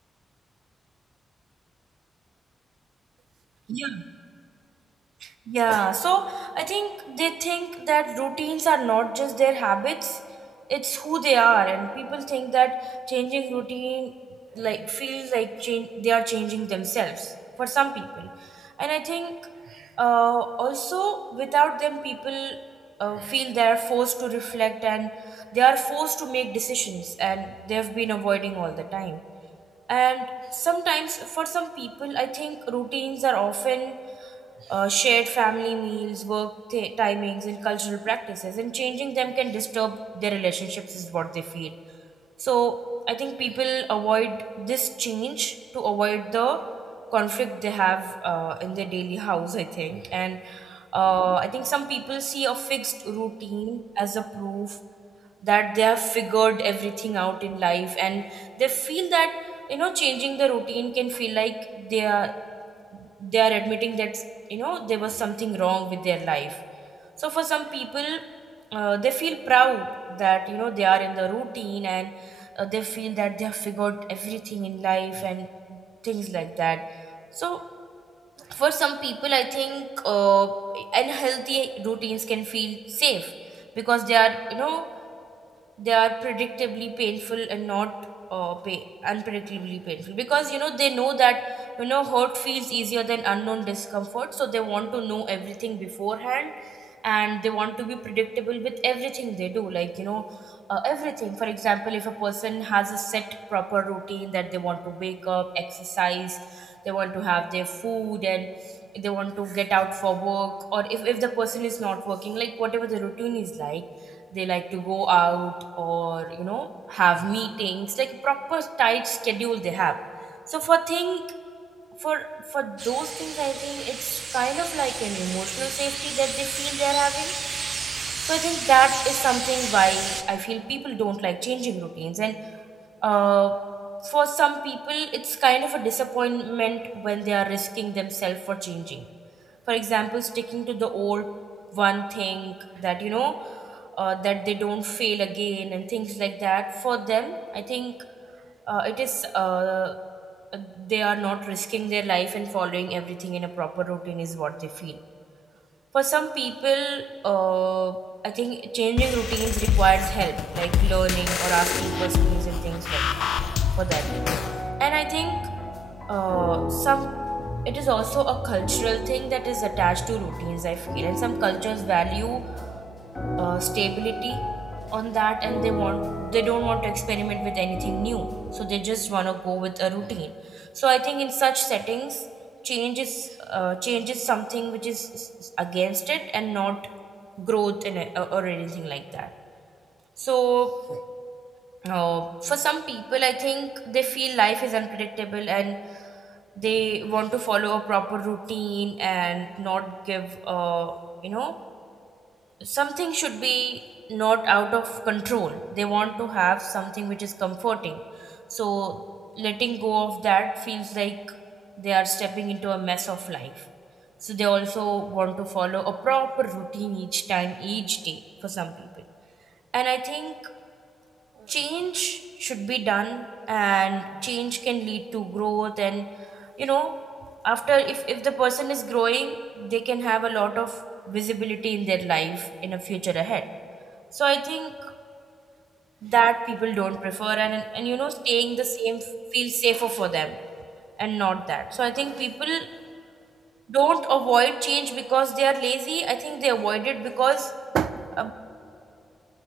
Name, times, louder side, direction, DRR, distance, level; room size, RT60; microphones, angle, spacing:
voice 1, 3.7-4.0 5.5-10.2 10.7-14.1 14.5-19.3 19.7-22.6 23.0-29.2 29.9-34.3 34.6-41.7 42.4-42.8 43.1-46.7 47.1-54.8 55.4-59.4 59.7-62.4 63.0-64.2 64.5-66.6 67.2-68.3 68.7-76.9 77.4-77.6 78.5-83.3 83.8-84.9 85.8-88.0 88.3-100.3 100.7-108.5 108.9-113.8 114.3-120.0 120.5-121.2 122.0-127.3 128.3-132.4 133.0-133.6 134.0-139.1 139.7-141.3 141.7-148.0 148.7-150.0 150.5-155.0 155.9-158.0 158.2-163.3 163.8-164.1 164.8-165.4 166.1-167.1 167.7-172.7 173.4-174.4 174.9-178.3 178.5-182.2 182.6-186.8 187.4-189.3 190.2-191.0 191.8-196.1 196.6-201.6 202.6-203.8 204.1-209.0 209.4-211.2 211.8-213.6 214.2-218.9 219.7-220.4 221.4-226.1 226.3-227.0 227.4-230.8 231.1-233.5 234.1-234.9 236.0-240.4 241.0-242.7 243.7-248.3, right 8 dB, 85° right, 13 dB, 0.6 m, -26 dB
sound 1, 122.8-130.2, right 5 dB, 50° right, 0.8 m, -32 dB
sound 2, 159.0-164.5, left 7 dB, 85° left, 0.6 m, -25 dB
sound 3, 160.6-178.7, equal, 20° left, 2.8 m, -32 dB
24.0 x 13.0 x 4.5 m, 2.8 s
wide cardioid pair, 135°, 0 cm